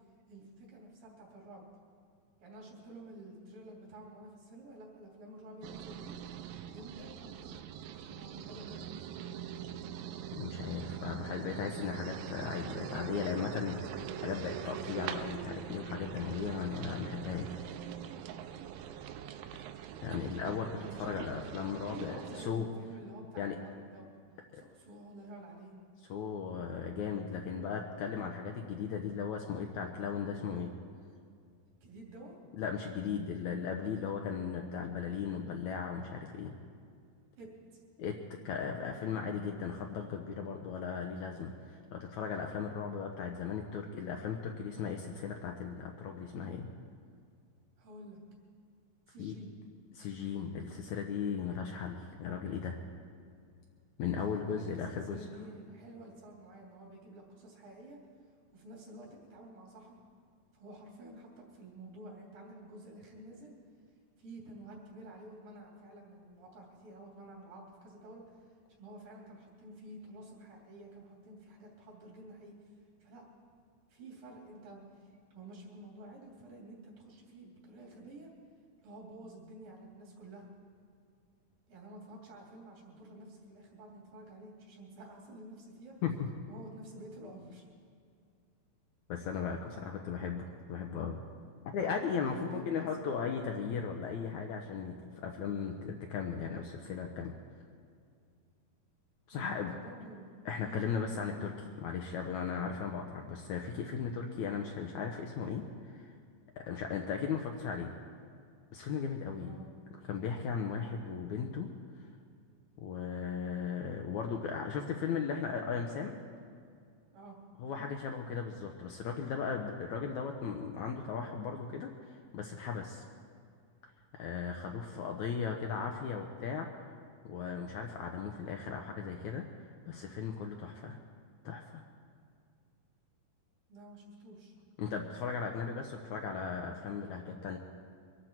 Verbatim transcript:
الفكره نفسها بتاعت الرعب. يعني انا شفت لهم التريلر بتاعهم وانا في السينما، لا الافلام الرعب هل بقيت عايز ان حاجات عايزة عادية يعني مثلا حاجات بقت تقطيع او مش عارف ايه وحاجات تانية ولا محتاج؟ يعني الأول كنت بتفرج على أفلام رعب سو يعني سو جامد، لكن بقى اتكلم عن الحاجات الجديدة دي اللي هو اسمه ايه بتاع الكلاون ده، اسمه ايه؟ الجديد ده؟ لا مش الجديد، اللي قبليه اللي هو كان بتاع البلالين والبلاعة ومش عارف ايه. ات ات فيلم عادي جدا، خد ضجة كبيرة برضه ولا ليه لازمة. لو تتفرج على أفلام الرعب بقى بتاعت زمان التركي، الأفلام التركي دي اسمها ايه؟ السلسلة بتاعت الأتراك دي اسمها ايه؟ هقول لك سجين. سجين السلسلة دي ملهاش حل يا راجل، ايه ده؟ من أول جزء لآخر جزء. حلوة لسبب معين إن هو بيجيب لك قصص حقيقية وفي نفس الوقت بيتعامل مع صاحبه، فهو حرفيا حطك في الموضوع. يعني أنت عندك الجزء الأخير نزل فيه تنويهات كبيرة عليه واتمنع فعلا من مواقع كتير أوي، اتمنع من العرض في كذا دولة عشان هو فعلا كانوا حاطين فيه طلاسم حقيقية، كانوا حاطين فيه حاجات تحضر جدا حقيقي. فلا في فرق، أنت هو ماشي في الموضوع عادي، وفرق إن أنت تخش فيه بطريقة غبية اللي هو بوظ الدنيا على الناس كلها. يعني انا ما اتفرجتش على فيلم عشان اضر نفسي في الاخر بعد ما اتفرج عليه، مش عشان اسلم نفسي فيها وهو نفسي بقيت العمر. بس انا بقى بصراحه كنت بحبه كنت بحبه قوي. عادي عادي يعني المفروض ممكن يحطوا اي تغيير ولا اي حاجه عشان في افلام تكمل يعني او السلسله تكمل. صح. احنا اتكلمنا بس عن التركي، معلش يا انا عارف انا بقطعك، بس في فيلم تركي انا مش مش عارف اسمه ايه، مش ع... انت اكيد ما اتفرجتش عليه، بس فيلم جامد قوي. كان بيحكي عن واحد وبنته و... وبرضه شفت الفيلم اللي احنا ايام سام؟ اه هو حاجه شبهه كده بالظبط، بس الراجل ده بقى الراجل دوت عنده توحد برضه كده، بس اتحبس. آه خدوه في قضيه كده عافيه وبتاع ومش عارف اعدموه في الاخر او حاجه زي كده، بس الفيلم كله تحفه تحفه. لا ما شفتوش. انت بتتفرج على اجنبي بس وبتتفرج على افلام بلهجات تانية؟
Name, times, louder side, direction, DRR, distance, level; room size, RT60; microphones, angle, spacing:
voice 1, 0.3-1.6 2.4-6.1 6.7-7.5 7.9-9.1 20.7-21.4 21.9-24.1 24.5-25.7 31.8-32.5 37.4-37.5 47.8-48.2 49.1-49.5 54.0-54.8 55.1-58.0 58.5-60.1 60.5-63.5 64.2-68.2 68.8-72.6 73.0-73.2 73.9-78.3 78.8-80.5 81.7-86.0 86.5-87.6 89.7-89.9 92.3-92.8 99.3-100.3 100.6-101.5 109.2-109.7 117.1-117.4 133.7-134.5, right 1 dB, 70° right, -2 dB, 4.7 m, -50 dB
sound 1, 5.6-22.5, right 9 dB, 90° right, 2.4 m, -43 dB
voice 2, 10.3-17.7 19.5-19.6 20.0-20.7 21.0-22.7 23.4-23.6 24.5-24.6 26.1-30.7 32.6-36.5 38.0-38.1 38.5-46.7 49.2-49.3 49.9-52.8 54.0-55.3 86.0-86.3 89.1-91.2 91.7-97.3 99.3-99.7 100.5-106.1 106.6-107.9 108.7-109.5 110.0-111.7 112.0-112.1 112.8-116.1 117.6-123.0 124.2-126.9 127.3-131.0 131.4-131.8 134.8-137.6, left 6 dB, 75° left, 3 dB, 1.9 m, -37 dB
24.0 x 12.0 x 4.5 m, 2.3 s
omnidirectional pair, 4.1 m